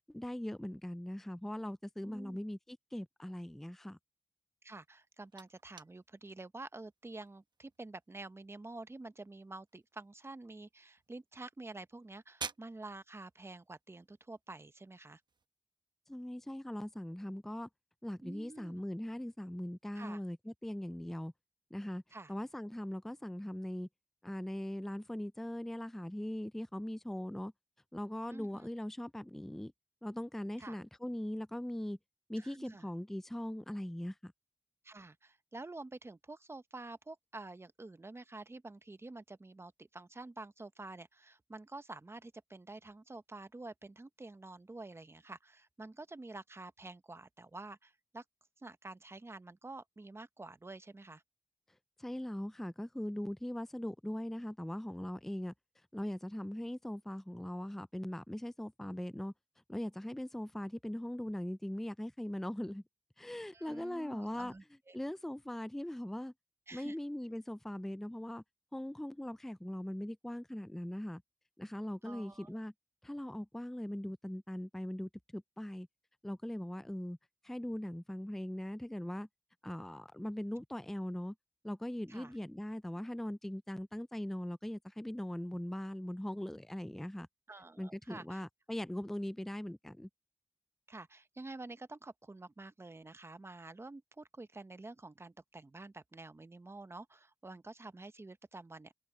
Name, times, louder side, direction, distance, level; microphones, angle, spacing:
voice 1, 0.1-4.0 16.1-17.7 18.0-21.3 21.7-22.0 22.3-23.9 24.2-27.5 27.9-29.7 30.0-32.0 32.3-34.3 52.0-55.5 55.9-59.3 59.7-62.8 63.2-64.5 64.9-66.3 66.7-68.4 68.7-71.2 71.6-72.7 73.0-75.9 76.2-77.2 77.4-79.3 79.6-81.3 81.6-87.3 87.8-90.1, left 1 dB, 5° left, 0.3 m, -40 dB
voice 2, 2.0-2.4 4.6-15.2 18.2-18.8 19.9-20.2 22.1-22.3 28.3-28.7 30.6-30.8 32.4-32.9 34.8-48.2 48.6-51.2 63.5-65.0 66.7-67.0 72.0-72.5 82.1-82.3 87.5-88.4 90.9-98.9, right 2 dB, 30° right, 0.8 m, -49 dB
sound 1, 4.8-15.5, right 4 dB, 65° right, 0.9 m, -53 dB
wide cardioid pair, 75°, 8 cm